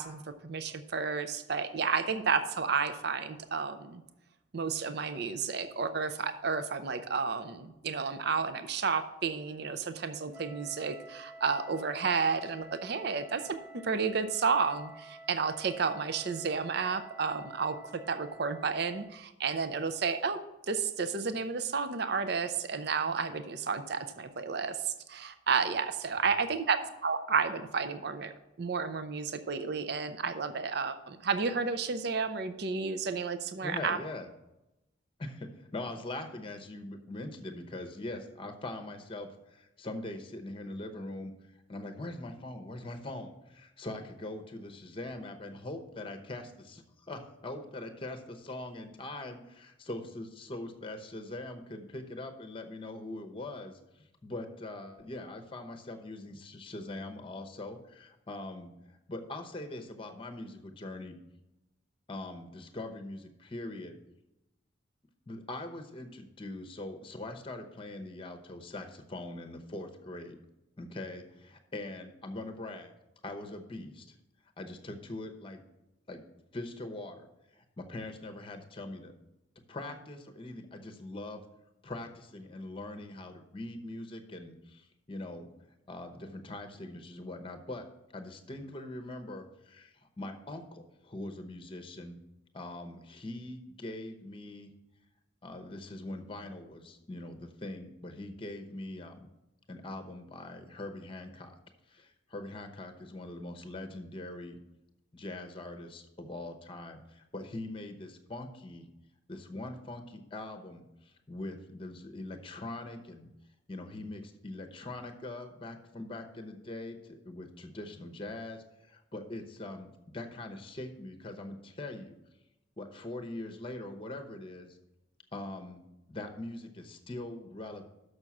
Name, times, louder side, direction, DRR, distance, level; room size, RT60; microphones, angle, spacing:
voice 1, 0.0-4.0 4.5-17.8 18.1-20.4 20.7-28.3 28.6-34.0, right 5 dB, 55° right, 10 dB, 0.6 m, -31 dB
Wind instrument woodwind instrument, 10.3-19.2, right 2 dB, 10° right, 0.5 m, -50 dB
voice 2, 33.6-34.3 35.2-41.3 41.7-61.2 62.1-64.0 65.3-70.4 70.8-72.9 73.2-74.1 74.6-75.6 76.1-76.2 76.5-77.3 77.5-79.1 79.7-81.4 81.8-85.5 85.9-87.9 88.1-92.2 92.5-94.7 95.4-99.3 99.7-101.5 101.9-104.6 105.1-108.8 109.3-113.3 113.7-122.1 122.8-124.8 125.3-125.8 126.1-127.8, left 2 dB, 25° left, 6 dB, 0.8 m, -42 dB
6.5 x 6.2 x 7.1 m, 0.94 s
head